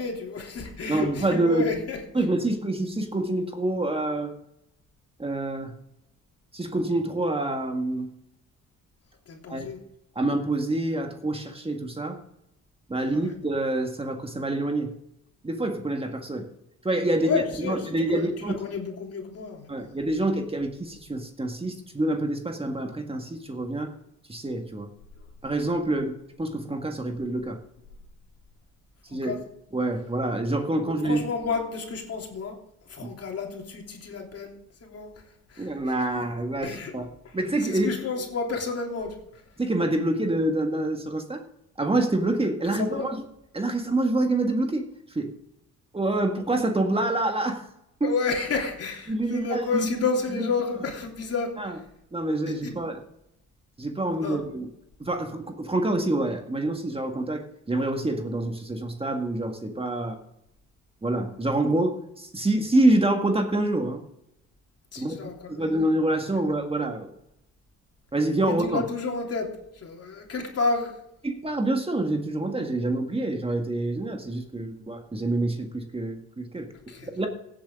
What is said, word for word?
Non, ça de. Je me dis que si je continue trop. Euh, euh, si je continue trop à. à, à m'imposer, à trop chercher et tout ça, bah limite, euh, ça va, ça va l'éloigner. Des fois, il faut connaître la personne. Tu vois, il y a des ouais, gens. Tu la connais beaucoup mieux que moi. Ouais, il y a des gens qui, avec qui, si tu si insistes, tu donnes un peu d'espace, et après, tu insistes, tu reviens, tu sais, tu vois. Par exemple, je pense que Franca, ça aurait pu être le cas. Si ouais, voilà. Genre, quand, quand Franchement, je moi, de ce que je pense, moi, Franca, là, tout de suite, si tu l'appelles, c'est bon. Nah, là, je pas. Mais tu sais, c'est ce que je pense, moi, personnellement. Tu sais qu'elle m'a débloqué de, de, de, sur Insta. Avant, j'étais bloqué. Elle a, récemment, elle a récemment, je vois qu'elle m'a débloqué. Je fais, ouais, pourquoi ça tombe là, là, là? Ouais, c'est la coïncidence, c'est les gens bizarres. Ah, non, mais j'ai pas, j'ai pas envie non. de. Enfin, Franca aussi, ouais. Imaginons si j'ai un contact, j'aimerais aussi être dans une situation stable où, genre, c'est pas. Voilà. Genre, en gros, si, si j'étais en contact qu'un jour, hein. Si, bon, tu vas dans une relation, voilà. Vas-y, viens, on reprend. Tu l'as toujours en tête, genre, euh, quelque part. Quelque part, bien sûr, j'ai toujours en tête, j'ai jamais oublié, j'aurais été génial, c'est juste que ouais, j'aimais Michel plus que plus qu'elle. Là,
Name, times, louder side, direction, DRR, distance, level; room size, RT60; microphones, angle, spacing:
voice 1, 0.0-2.0 9.3-9.8 17.2-20.0 29.1-29.4 30.8-32.6 32.9-34.6 34.8-35.1 35.5-35.8 36.1-36.2 36.6-36.9 37.7-39.1 42.8-43.1 48.0-51.8 52.5-52.7 54.1-54.4 64.9-65.7 68.4-69.5 69.8-70.9 76.9-77.1, left 4 dB, 55° left, 1 dB, 3.2 m, -31 dB
voice 2, 0.9-1.7 2.1-4.3 5.2-5.8 6.5-8.1 9.5-9.7 10.1-12.2 12.9-14.9 15.4-16.5 16.8-18.6 19.7-23.9 24.3-24.9 25.4-27.6 29.1-29.4 29.7-31.2 33.0-33.1 35.6-37.9 39.6-41.4 41.8-43.2 43.5-45.3 45.9-47.6 48.0-48.1 49.1-49.9 50.3-50.5 51.6-51.7 52.1-53.0 53.8-54.7 55.0-60.2 61.0-64.0 65.0-67.1 68.1-68.8 71.2-76.7 77.0-77.3, right 2 dB, 20° right, 4 dB, 1.8 m, -27 dB
16.5 x 8.3 x 3.7 m, 0.79 s
cardioid pair, 90°, 30 cm